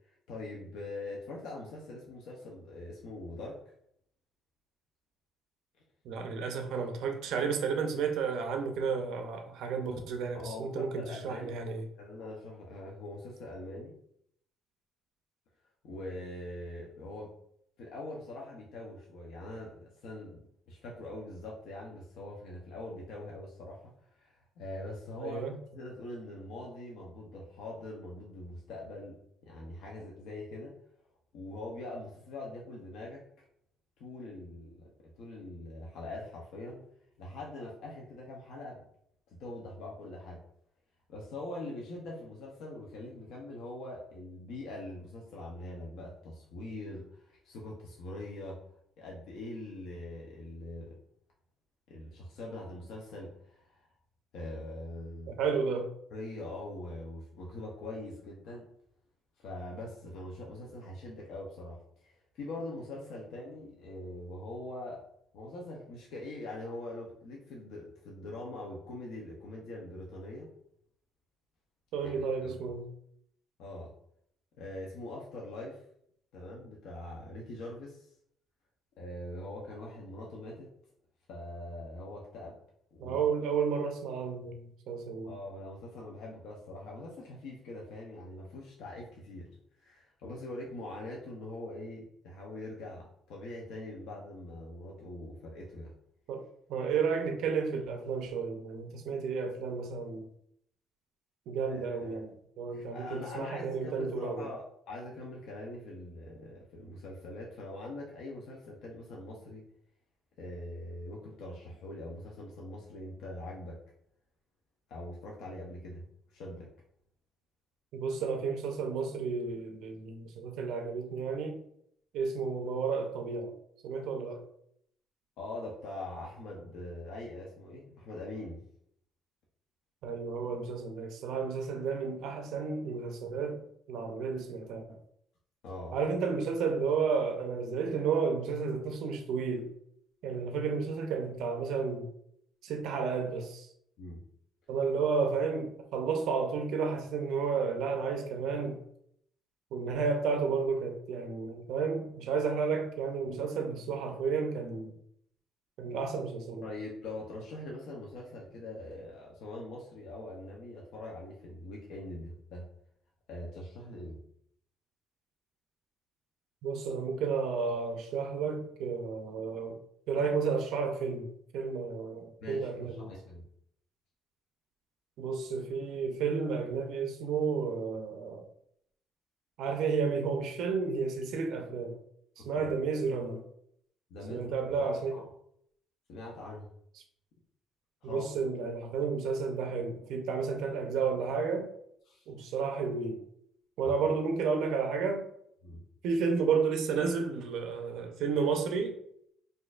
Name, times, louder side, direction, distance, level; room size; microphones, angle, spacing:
voice 1, 0.1-3.6 10.3-11.6 12.0-13.9 15.8-17.3 17.8-20.4 20.7-25.4 25.7-29.1 29.4-30.7 31.3-33.2 34.0-34.9 35.2-36.8 37.2-38.8 39.4-40.4 41.1-48.6 49.0-50.9 51.9-53.9 54.3-55.4 56.1-58.7 59.4-65.0 65.3-70.5 72.0-72.6 73.6-73.9 74.6-75.8 76.3-78.1 79.0-80.7 81.3-82.6 82.9-83.2 85.3-89.5 89.8-95.9 101.7-102.2 102.7-109.6 110.4-113.8 114.9-116.7 125.4-128.6 135.6-136.0 144.0-144.2 156.6-162.7 163.3-164.2 172.4-173.5 182.4-182.7 184.1-185.2 186.1-186.7 188.0-188.4 192.1-192.3 193.8-193.9 195.6-195.8, left 2 dB, 80° left, 0.6 m, -43 dB
voice 2, 6.1-11.9 25.2-25.6 55.3-55.9 71.9-72.9 83.0-84.6 84.9-85.3 96.3-100.3 101.5-102.3 102.6-104.5 117.9-121.6 122.1-123.5 123.8-124.4 130.0-133.6 133.9-135.0 135.9-139.7 140.2-142.1 142.6-143.7 144.7-148.8 149.7-154.9 155.8-156.7 166.6-169.8 170.1-173.1 175.2-178.5 179.6-182.0 182.4-183.4 184.3-185.2 188.0-191.7 192.3-193.2 193.8-195.3 196.0-199.0, right 5 dB, 80° right, 0.4 m, -32 dB
4.2 x 2.5 x 2.4 m
cardioid pair, 140°, 0 cm